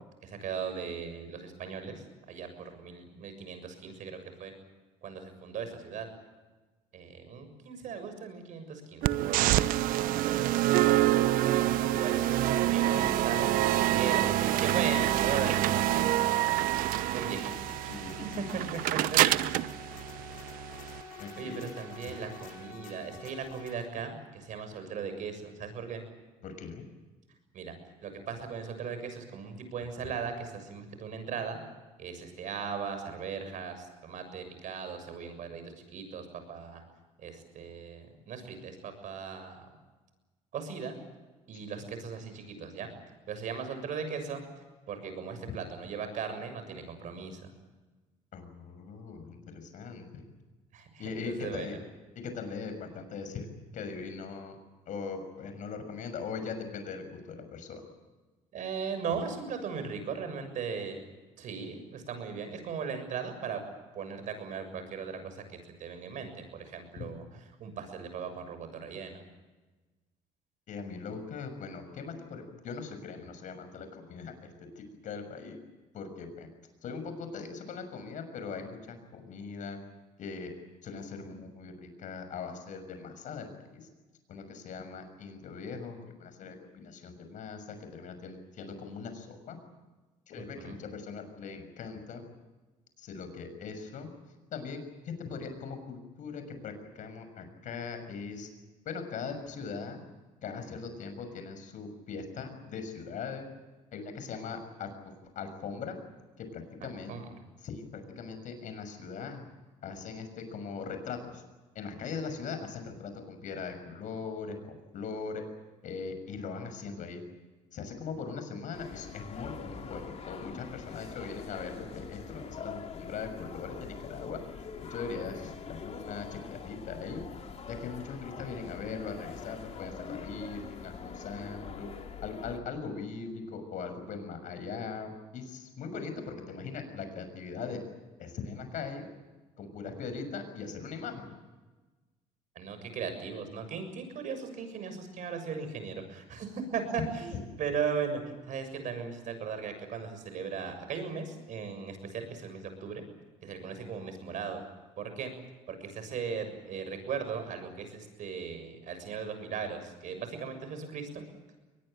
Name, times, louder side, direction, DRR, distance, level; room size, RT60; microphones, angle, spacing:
voice 1, 0.2-4.5 5.0-6.1 6.9-9.5 9.9-16.0 17.1-17.5 17.8-19.2 21.4-26.0 27.5-27.7 28.0-31.6 32.0-36.8 37.2-39.6 40.5-41.0 41.5-42.9 43.3-44.4 44.9-47.4 50.7-51.7 58.5-61.0 61.4-63.6 63.9-65.4 65.8-67.2 67.6-69.2 90.6-90.7 107.1-107.2 142.5-148.2 148.5-153.0 153.4-154.6 155.0-155.3 155.7-161.2, right 6 dB, 60° right, 8 dB, 7.0 m, -38 dB
sound 1, 9.0-21.0, right 15 dB, 80° right, 0.9 m, -27 dB
sound 2, 10.8-23.9, left 4 dB, 80° left, 7.8 m, -46 dB
voice 2, 17.9-18.4 18.7-18.8 21.2-21.6 22.0-22.1 26.4-26.8 48.3-50.2 51.0-51.8 52.1-53.5 53.7-54.6 54.9-57.8 70.7-75.6 75.9-76.5 76.8-79.8 80.2-80.5 80.8-83.9 84.3-89.6 90.3-92.2 93.0-94.1 94.5-94.8 95.0-98.5 98.8-100.1 100.4-103.5 103.9-104.9 105.3-106.0 106.4-107.2 107.6-109.4 109.8-111.4 111.7-115.4 115.8-117.2 117.7-124.4 124.9-127.2 127.7-131.9 132.2-137.8 138.2-139.1 139.6-141.3, left 5 dB, 65° left, 8 dB, 6.4 m, -40 dB
sound 3, 118.7-132.6, left 6 dB, 45° left, 2.8 m, -44 dB
23.5 x 20.5 x 9.1 m, 1.2 s
cardioid pair, 90°, 14 cm